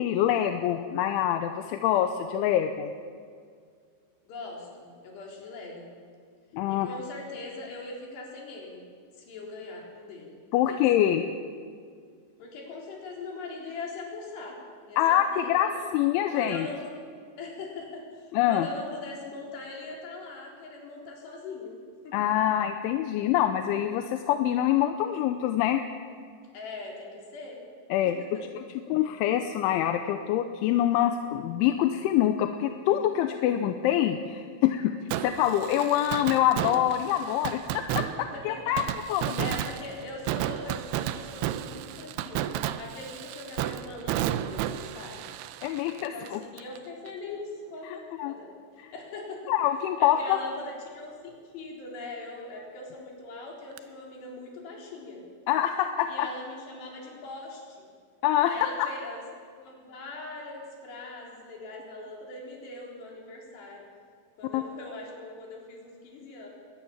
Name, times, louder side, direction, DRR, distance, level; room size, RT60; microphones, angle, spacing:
voice 1, 0.0-2.9 6.5-6.9 10.5-11.2 15.0-16.7 18.3-18.7 22.1-25.8 27.9-28.2 28.9-34.8 35.2-38.0 38.5-38.8 39.1-39.5 45.6-46.4 47.8-48.3 48.8-48.9 49.5-50.4 55.5-56.3 58.2-58.9 64.5-64.6, left 11 dB, 80° left, 7 dB, 3.1 m, -25 dB
voice 2, 4.3-5.9 6.7-8.8 9.2-11.2 12.4-14.6 14.9-15.8 16.2-16.9 17.4-21.8 22.0-22.2 26.5-27.6 28.0-28.4 38.2-38.8 39.4-42.5 42.8-45.3 46.0-48.5 48.9-49.5 50.0-55.2 56.1-57.9 58.4-63.9 64.4-66.5, left 3 dB, 60° left, -2 dB, 5.9 m, -41 dB
Fireworks, 35.1-46.8 47.1-47.2 53.8-53.9, right 12 dB, 90° right, 2.3 m, -33 dB
22.0 x 20.0 x 7.3 m, 2.1 s
omnidirectional pair, 5.6 m